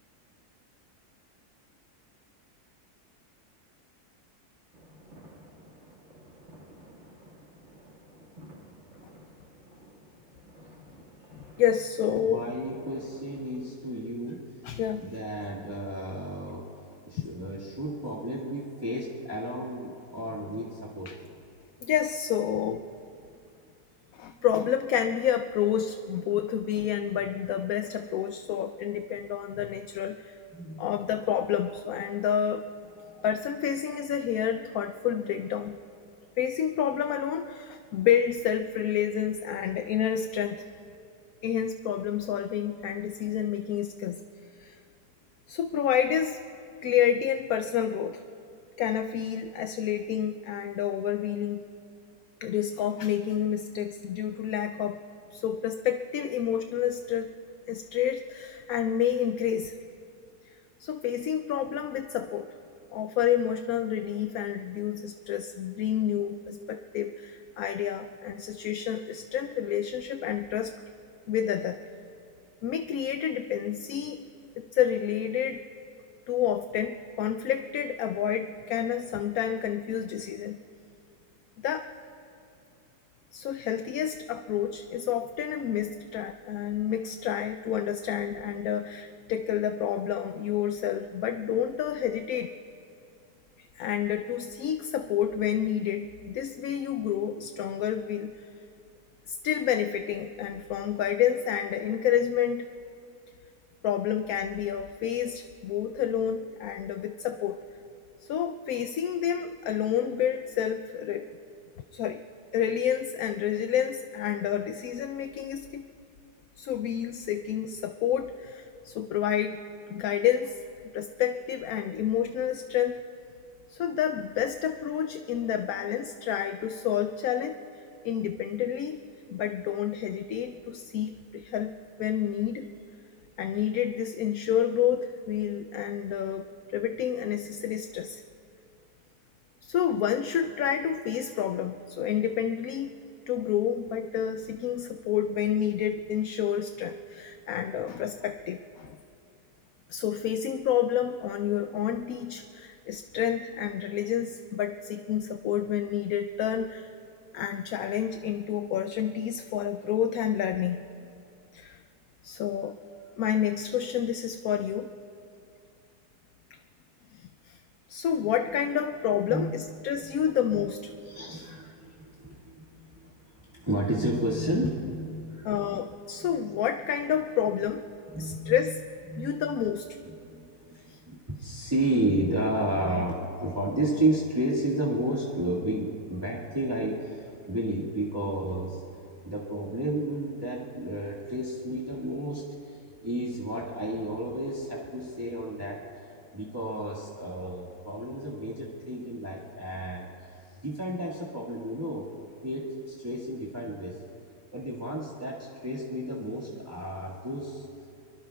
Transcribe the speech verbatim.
Yes, so My question is to you yeah. that uh, sh- uh, should problem be faced alone or with support? Yes, so problem can be approached both way and but the best approach so often depend on the natural of the problem. So and the person facing is a here thoughtful breakdown. Facing problem alone builds self-reliance and inner strength, enhance problem solving and decision making skills. So provide is clarity and personal growth. Can I feel isolating and overwhelming risk of making mistakes due to lack of so prospective emotional stress, stress and may increase. So facing problem with support, offer emotional relief and reduce stress, bring new perspective, idea and situation, strength relationship and trust with other. May create a dependency. It's a related too often conflicted avoid can sometimes confuse decision. The so healthiest approach is often a mixed try, and mixed try to understand and uh, tackle the problem yourself, but don't uh, hesitate and uh, to seek support when needed. This way you grow stronger, will still benefiting and from guidance and encouragement. Problem can be uh, faced both alone and with support. So facing them alone builds self re- sorry reliance and resilience and uh, decision making skill. So we'll seeking support. So provide guidance, perspective and emotional strength. So the best approach in the balance try to solve challenge independently but don't hesitate to seek help when need and needed this ensure growth will and uh, preventing unnecessary stress. So one should try to face problem so independently to grow but uh, seeking support when needed ensure strength and uh, perspective. So facing problem on your own teach strength and resilience but seeking support when needed turn and challenge into opportunities for growth and learning. So my next question this is for you. So, what kind of problem stress you the most? What is your question? Uh, so, what kind of problem stress you the most? See, the for this thing, stress is the most uh, big bad thing I believe, because the problem that uh, stresses me the most is what I always have to say on that, because uh, problem is a major thing in life, and different types of problem, you know, create stress in different ways. But the ones that stress me the most are those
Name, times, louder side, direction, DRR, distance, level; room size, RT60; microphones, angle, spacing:
sound 1, 4.7-13.8, equal, 45° right, 2.1 m, -53 dB
voice 1, 11.3-12.4 14.6-15.0 17.2-17.3 21.1-21.2 21.8-22.8 24.1-30.4 30.8-32.6 33.2-35.8 36.4-40.6 41.4-44.2 44.6-44.8 45.5-46.4 46.8-48.2 48.8-51.7 52.4-55.0 55.3-57.4 57.7-59.8 60.8-62.5 62.9-70.7 71.3-71.8 72.6-74.2 74.6-75.6 76.3-80.6 81.6-81.9 83.3-92.5 93.6-98.5 99.3-102.7 103.8-107.6 108.2-111.3 111.9-112.2 112.5-115.8 116.6-119.6 119.9-120.6 120.9-123.0 123.7-127.6 128.0-129.0 129.3-131.7 132.0-132.7 133.4-136.4 136.7-138.2 139.6-142.9 143.3-149.0 149.9-156.9 157.3-160.8 161.5-161.8 162.2-162.7 163.2-164.9 167.1-167.6 167.9-170.9 175.4-177.8 178.2-178.8 179.2-180.0 180.9-181.0 183.0-183.1, left 9 dB, 70° left, 8 dB, 1.0 m, -29 dB
voice 2, 12.2-14.4 15.0-16.6 17.1-21.1 24.3-24.4 30.5-30.9 33.0-33.2 169.3-169.5 170.0-170.1 171.0-175.8 176.2-176.4 178.1-178.7 179.1-179.3 180.1-188.8 189.2-196.1 196.3-202.1 202.4-204.0 204.5-207.7, right 1 dB, 15° right, -7 dB, 1.8 m, -32 dB
25.5 x 23.0 x 2.3 m, 2.5 s
omnidirectional pair, 1.7 m